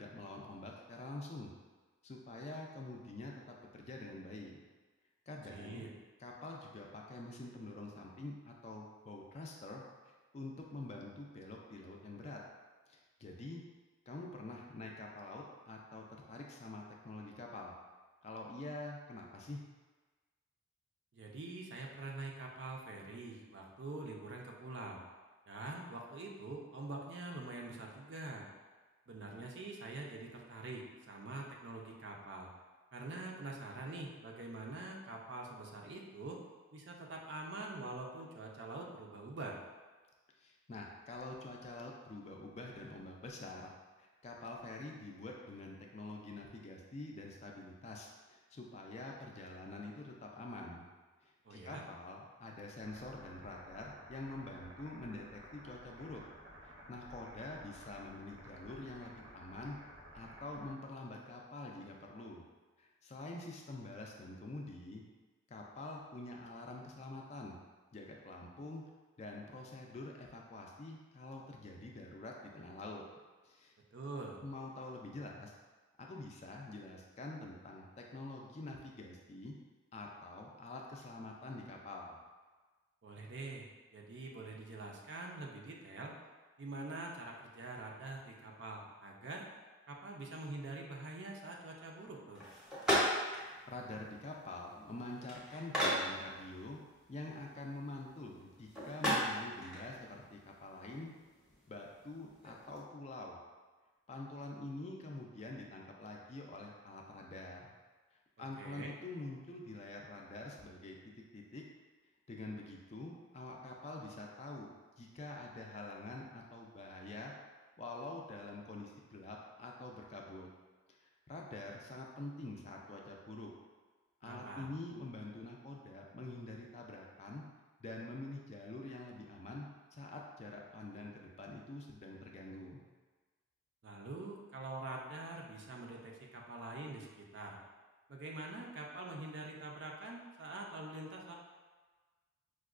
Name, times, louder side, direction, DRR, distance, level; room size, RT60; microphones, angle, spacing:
voice 1, 0.0-1.5 2.0-4.6 5.3-5.8 6.2-9.8 10.3-12.4 12.9-13.6 14.1-17.8 18.2-19.6 40.4-43.7 44.0-50.8 51.2-56.2 56.6-59.8 60.1-62.4 62.8-65.0 65.5-67.6 67.9-68.8 69.2-73.0 73.4-73.7 74.4-75.6 76.0-79.5 79.9-82.2 93.7-96.8 97.1-101.1 101.7-103.4 104.1-107.7 108.4-111.0 111.3-111.6 112.3-114.7 115.0-117.3 117.8-120.5 121.0-123.5 124.2-127.4 127.8-132.8, left 2 dB, 30° left, 0 dB, 0.3 m, -47 dB
voice 2, 5.5-5.9 21.1-25.0 25.5-28.5 29.1-32.5 32.9-36.4 36.7-39.6 51.4-51.8 73.9-74.4 83.0-83.7 83.9-86.1 86.6-89.5 89.9-92.4 108.4-108.9 124.2-124.7 133.8-137.6 138.1-141.3, right 2 dB, 60° right, 0 dB, 0.4 m, -45 dB
sound 1, 52.8-60.7, equal, 80° right, 0.8 m, -55 dB
sound 2, 92.3-102.8, equal, 5° right, 0.6 m, -39 dB
4.7 x 2.2 x 2.4 m, 1.3 s
head